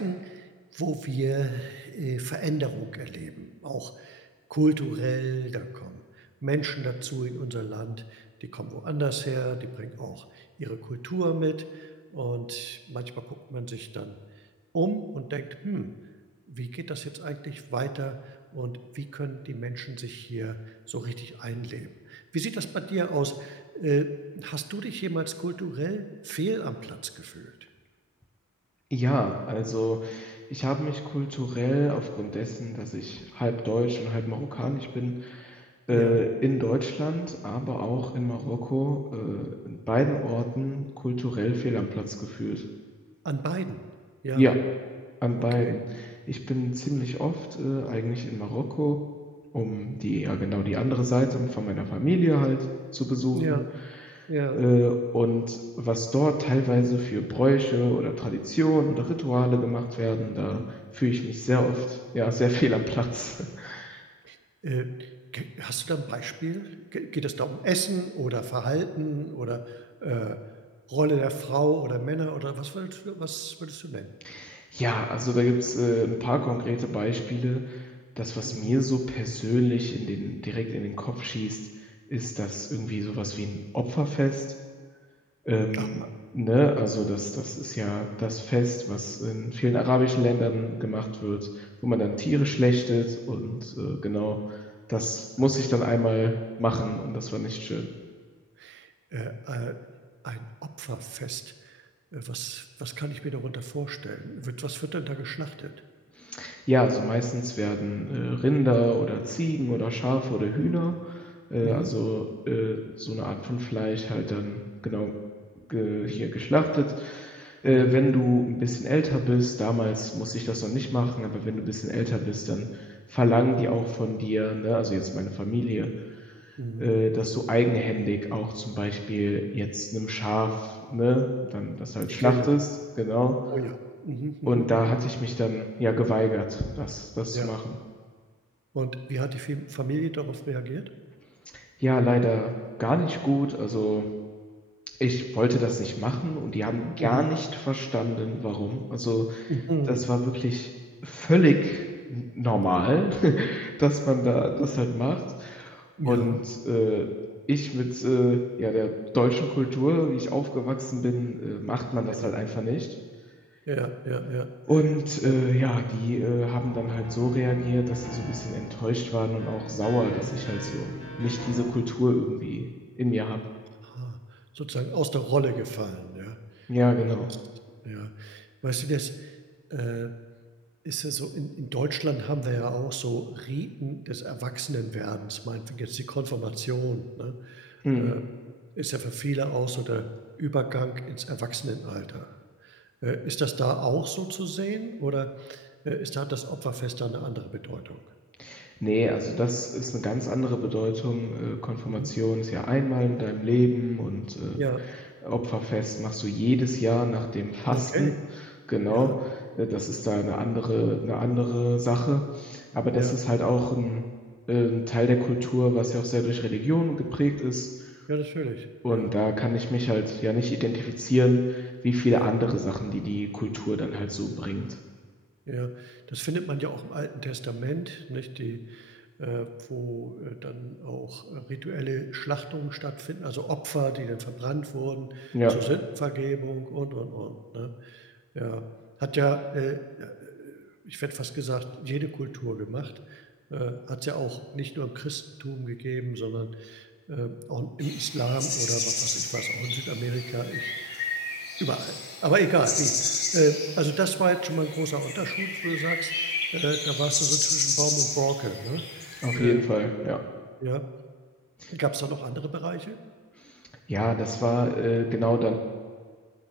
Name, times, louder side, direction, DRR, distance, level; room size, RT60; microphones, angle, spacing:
voice 1, 0.0-6.0 6.4-14.1 14.7-15.9 16.5-20.6 20.9-27.5 35.9-36.2 43.2-43.8 44.2-44.5 45.3-45.8 53.0-53.6 54.3-54.6 64.2-64.4 64.6-70.4 70.9-74.1 78.4-78.8 85.7-85.9 95.6-95.7 98.6-99.8 100.2-100.5 100.8-101.8 102.1-105.7 111.6-111.9 117.7-118.0 123.5-123.7 126.6-126.9 132.2-132.5 133.5-133.7 134.0-134.9 137.3-137.5 138.7-140.8 147.0-147.2 149.5-150.0 156.0-156.4 162.2-162.3 163.7-164.5 165.2-165.3 165.9-166.1 173.8-176.7 177.0-177.1 177.8-179.3 179.7-180.1 180.8-188.2 188.8-190.0 190.4-192.4 192.6-198.0 201.9-202.1 204.5-204.8 207.7-208.1 208.9-209.2 212.9-213.1 218.1-219.1 222.1-222.3 225.5-238.6 239.0-251.1 251.6-252.0 252.2-259.6 260.6-260.8 261.7-263.0, right 4 dB, 50° right, 10 dB, 0.6 m, -30 dB
voice 2, 28.9-35.6 35.9-42.6 44.4-44.5 45.2-45.8 46.3-49.0 49.5-52.6 52.9-53.6 54.1-54.3 54.5-60.6 60.9-64.0 74.2-77.9 78.2-81.6 82.1-84.4 85.5-86.0 86.3-94.6 94.9-96.3 96.6-97.9 106.2-115.1 115.7-125.9 126.8-132.6 133.0-133.4 134.5-137.8 141.5-142.5 142.8-144.1 145.0-149.5 149.9-150.7 151.0-156.4 156.7-157.1 157.5-162.9 164.7-170.9 171.2-172.7 173.0-173.4 176.7-177.3 187.8-188.1 198.4-204.6 205.2-208.1 208.7-209.1 209.5-214.0 214.5-217.7 218.8-224.7 235.3-235.6 259.2-260.2 261.6-261.7 263.9-265.5, equal, 5° left, 3 dB, 0.8 m, -26 dB
sound 1, 166.6-171.7, right 1 dB, 30° left, 2.6 m, -38 dB
sound 2, 247.8-259.4, left 4 dB, 50° left, 1.4 m, -30 dB
9.8 x 8.3 x 7.6 m, 1.5 s
head